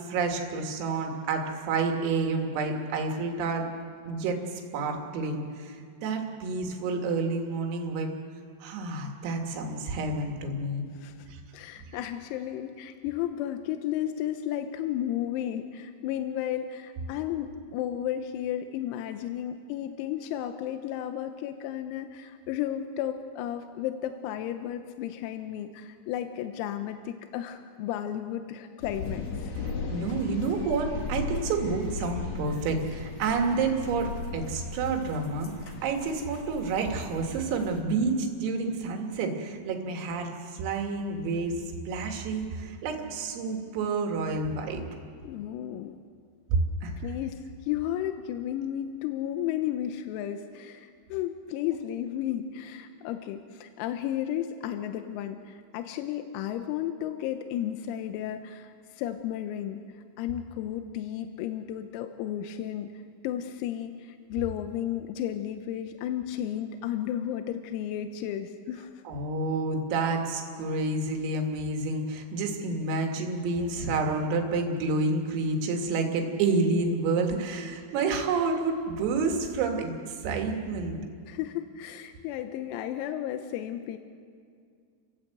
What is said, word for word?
fresh croissant at five a m by Eiffel Tower, yet sparkling. That peaceful early morning vibe, ah, that sounds heaven to me. Actually, your bucket list is like a movie. Meanwhile, I'm over here imagining eating chocolate lava cake on a rooftop of, with the fireworks behind me, like a dramatic uh, Bollywood climax. No, you know what? I think so both sound perfect. And then for extra drama, I just want to ride horses on a beach during sunset, like my hair flying, waves splashing, like super royal vibe. No, please, you are giving me too many visuals. Hmm, Please leave me. Okay, uh, here is another one. Actually, I want to get inside a submarine and go deep into the ocean to see glowing jellyfish and giant underwater creatures. Oh, that's crazily amazing. Just imagine being surrounded by glowing creatures like an alien world. My heart would burst from excitement. Yeah, I think I have a same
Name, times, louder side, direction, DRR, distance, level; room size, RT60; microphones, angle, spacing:
voice 1, 0.0-3.7 4.1-8.1 8.6-10.8 11.3-11.4 29.6-35.5 35.8-44.8 46.5-46.9 69.1-81.0, right 3 dB, 80° right, 2 dB, 4.8 m, -29 dB
voice 2, 10.9-11.3 11.5-29.5 45.2-46.0 47.0-59.8 60.2-62.9 63.2-68.9 81.3-84.0, left 11 dB, 90° left, 7 dB, 3.7 m, -33 dB
sound 1, 28.8-37.8, left 4 dB, 45° left, 2.3 m, -37 dB
29.5 x 17.0 x 8.0 m, 2.2 s
omnidirectional pair, 6.0 m